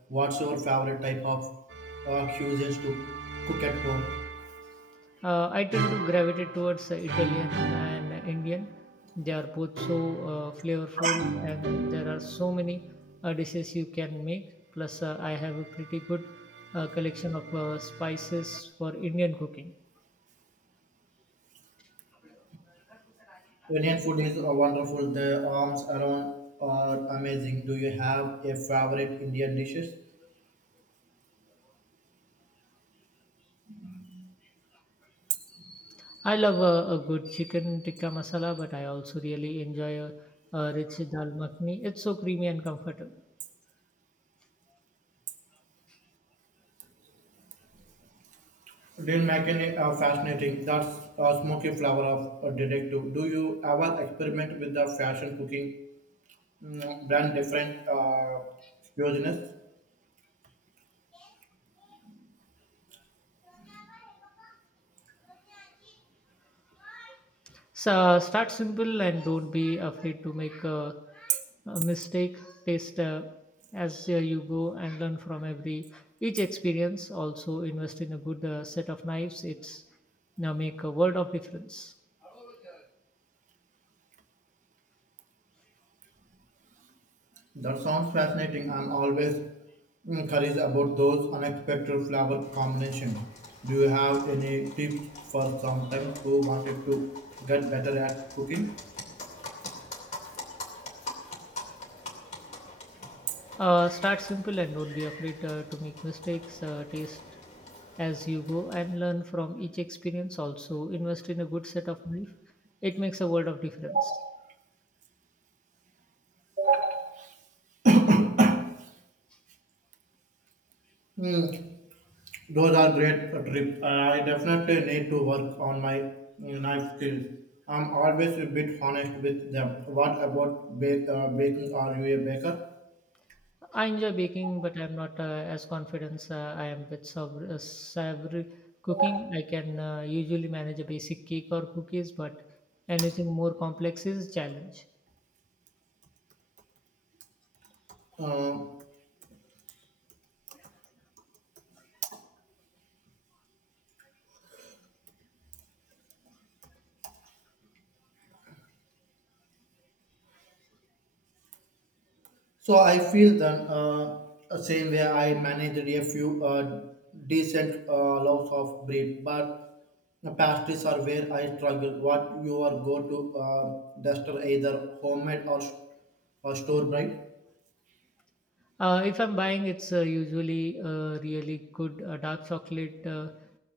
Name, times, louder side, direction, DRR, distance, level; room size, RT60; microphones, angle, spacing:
voice 1, 0.1-1.5 2.0-3.0 3.5-4.1 11.0-11.2 23.7-26.3 26.6-29.9 33.8-34.2 49.0-55.7 56.6-58.5 59.0-59.4 87.5-89.6 90.0-93.2 93.6-97.1 97.4-98.7 113.9-114.4 116.6-117.3 117.8-118.8 121.2-121.7 122.5-127.3 127.7-132.6 138.9-139.2 148.2-148.7 154.5-154.7 158.5-158.6 162.6-166.9 167.1-169.6 170.2-175.7 176.4-177.2, right 2 dB, 45° right, 7 dB, 1.1 m, -27 dB
sound 1, 1.7-4.8 5.7-8.9 9.8-13.2 15.2-18.6, right 4 dB, 85° right, 0.7 m, -36 dB
voice 2, 5.2-8.7 9.2-12.8 13.2-14.4 14.8-16.2 16.7-19.7 22.2-22.4 22.9-23.0 23.3-23.7 35.5-40.1 40.5-43.1 61.1-61.3 63.7-64.1 64.4-64.5 65.5-65.9 66.8-67.2 67.7-73.3 73.7-79.8 80.4-81.9 82.2-82.9 103.6-107.2 108.0-112.3 112.8-114.1 133.7-138.4 138.8-142.3 142.9-144.8 178.8-183.3, equal, 5° left, 6 dB, 0.7 m, -31 dB
sound 2, 92.4-109.0, left 2 dB, 40° left, 2.7 m, -45 dB
19.0 x 7.5 x 6.7 m, 0.88 s
head